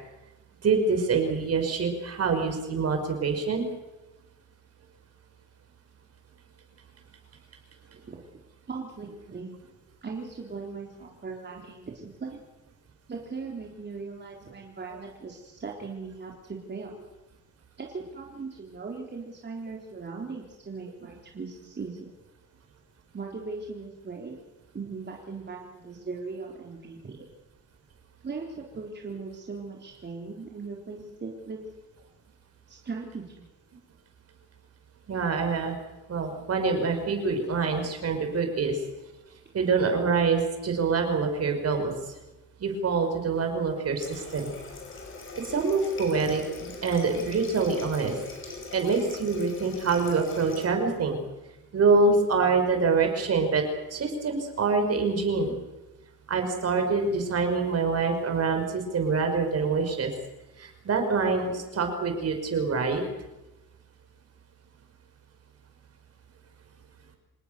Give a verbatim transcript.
Did this idea shift how you see motivation? Completely. I used to blame myself for lacking discipline, but clear made me realize my environment was setting me up to fail. It's empowering to know you can design your surroundings to make right choices easier. Motivation is great, mhm, but environment is the real M V P. Claire's approach removes so much shame and replaces it with strategy. Yeah, uh, well, one of my favorite lines from the book is you do not rise to the level of your goals, you fall to the level of your system. It's almost poetic and brutally honest. It makes you rethink how you approach everything. Goals are the direction, but systems are the engine. I've started designing my life around system rather than wishes. That line stuck with you too, right?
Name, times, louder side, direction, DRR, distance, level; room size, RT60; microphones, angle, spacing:
voice 1, 0.6-3.7 35.1-35.8 36.1-38.8 39.5-41.9 42.6-44.5 45.5-48.1 48.7-51.2 51.7-53.6 53.9-55.6 56.3-60.1 60.6-63.0, right 4 dB, 55° right, 5 dB, 5.6 m, -25 dB
voice 2, 8.7-9.5 10.0-12.4 13.1-16.9 17.8-22.1 23.1-24.4 24.7-27.2 28.2-31.6 32.7-33.4, right 4 dB, 35° right, -1 dB, 4.0 m, -39 dB
Water tap faucet, 44.0-50.7, left 3 dB, 45° left, 6.5 m, -41 dB
27.0 x 19.0 x 6.9 m, 1.0 s
cardioid pair, 90°, 30 cm